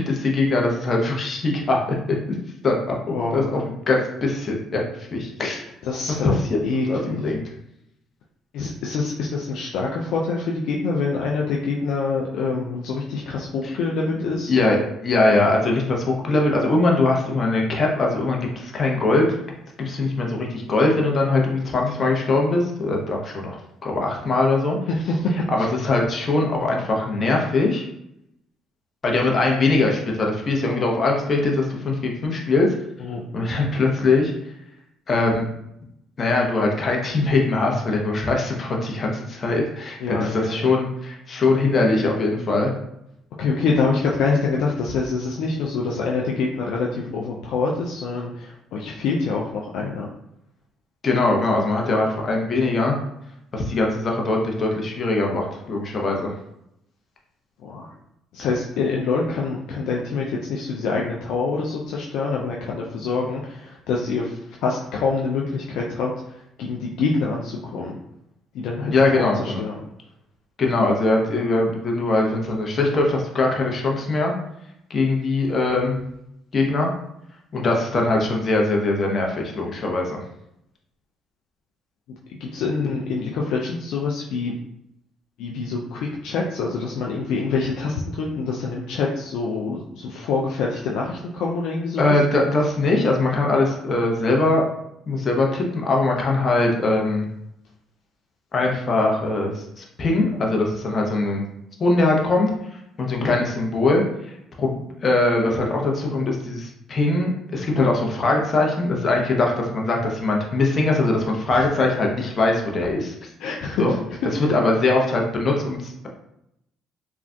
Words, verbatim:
des Gegner, dass es halt wirklich egal ist. Dann auch, oh. Das ist auch ein ganz bisschen nervig. Das passiert eh. Ist, ist, das, ist das ein starker Vorteil für die Gegner, wenn einer der Gegner ähm, so richtig krass hochgelevelt ist? Ja, ja, ja, also nicht das hochgelevelt. Also irgendwann, du hast immer eine Cap, also irgendwann gibt es kein Gold, gibst du nicht mehr so richtig Gold, wenn du dann halt um zwanzig Mal gestorben bist. Oder ich glaube schon noch, ich glaube acht Mal oder so. Aber es ist halt schon auch einfach nervig, weil der mit einem weniger spielt, weil das Spiel ist ja irgendwie darauf ausgerichtet, dass du fünf gegen fünf spielst. Mhm. Und dann plötzlich, ähm, naja, du halt kein Teammate mehr hast, weil der nur Scheiße baut die ganze Zeit, ja, dann ist das schon, schon hinderlich auf jeden Fall. Okay, okay, da habe ich gerade gar nicht dran gedacht. Das heißt, es ist nicht nur so, dass einer der Gegner relativ overpowered ist, sondern euch fehlt ja auch noch einer. Genau, genau, also man hat ja einfach einen weniger, was die ganze Sache deutlich, deutlich schwieriger macht, logischerweise. Boah. Das heißt, in, in LoL kann, kann dein Teammate jetzt nicht so diese eigene Tower oder so zerstören, aber er kann dafür sorgen, dass ihr fast kaum eine Möglichkeit habt, gegen die Gegner anzukommen, die dann halt ja, genau, zerstören. Genau, also er hat, wenn du halt, wenn es dann schlecht läuft, hast du gar keine Chance mehr gegen die ähm, Gegner. Und das ist dann halt schon sehr, sehr, sehr, sehr nervig, logischerweise. Gibt es in, in League of Legends sowas wie, wie, wie so Quick Chats, also dass man irgendwie irgendwelche Tasten drückt und dass dann im Chat so, so vorgefertigte Nachrichten kommen oder irgendwie sowas? Äh, da, das nicht, also man kann alles äh, selber, muss selber tippen, aber man kann halt ähm, einfach äh, Ping, also das ist dann halt so ein Ton, der halt kommt und so ein kleines Symbol. Pro, äh, was halt auch dazu kommt, ist dieses Ping. Es gibt halt auch so ein Fragezeichen. Das ist eigentlich gedacht, dass man sagt, dass jemand missing ist, also dass man Fragezeichen halt nicht weiß, wo der ist. So. Das wird aber sehr oft halt benutzt, um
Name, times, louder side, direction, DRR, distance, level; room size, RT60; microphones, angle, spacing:
voice 1, 0.0-1.8 2.1-2.2 2.6-2.9 3.3-4.8 5.1-5.6 6.2-6.6 6.9-7.4 14.5-19.3 19.8-24.8 25.5-27.9 29.0-32.7 33.3-34.3 35.1-35.4 36.2-42.7 51.0-53.0 53.5-56.3 68.9-69.6 70.6-74.3 74.9-76.0 76.5-76.9 77.5-80.2 92.0-94.6 95.1-97.3 98.5-99.5 99.8-101.4 101.8-102.5 103.0-104.0 104.6-113.1 113.8-114.0 114.3-116.1, left 2 dB, 45° left, 0 dB, 0.8 m, -21 dB
voice 2, 3.1-3.6 5.4-5.5 5.8-6.3 6.6-7.3 8.5-14.5 33.0-33.2 40.0-40.7 43.4-50.1 57.6-57.9 58.3-66.3 66.6-68.0 68.5-69.8 82.4-84.5 85.4-92.1 103.2-103.3 113.4-113.9, left 4 dB, 75° left, -2 dB, 0.3 m, -26 dB
3.5 x 2.3 x 2.2 m, 0.80 s
hypercardioid pair, 60°, 0 cm